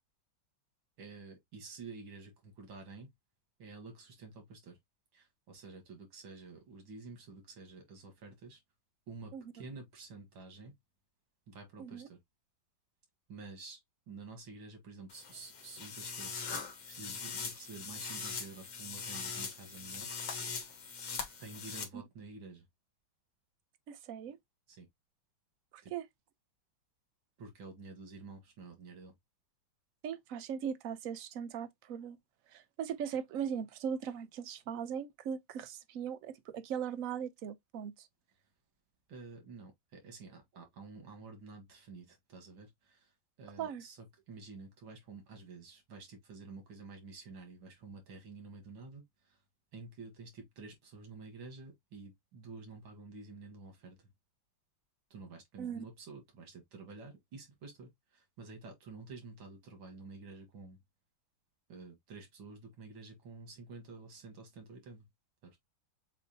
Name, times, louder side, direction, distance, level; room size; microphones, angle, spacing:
voice 1, 1.0-2.3 2.6-3.1 3.6-4.7 5.1-8.6 9.1-10.7 11.5-12.2 13.3-13.8 14.1-16.3 16.9-20.1 21.4-22.6 24.7-24.9 25.8-25.9 27.4-29.1 39.1-42.7 43.4-44.0 44.3-49.0 49.7-53.9 55.1-57.9 58.4-60.8 61.7-65.0, right 3 dB, 80° right, 2.4 m, -50 dB
sound 1, 15.1-21.8, left 5 dB, 75° left, 2.3 m, -41 dB
voice 2, 23.9-24.4 25.7-26.1 30.0-32.2 32.5-38.1 43.6-43.9 55.6-55.8, right 8 dB, 60° right, 0.9 m, -39 dB
7.1 x 2.7 x 2.8 m
omnidirectional pair, 2.1 m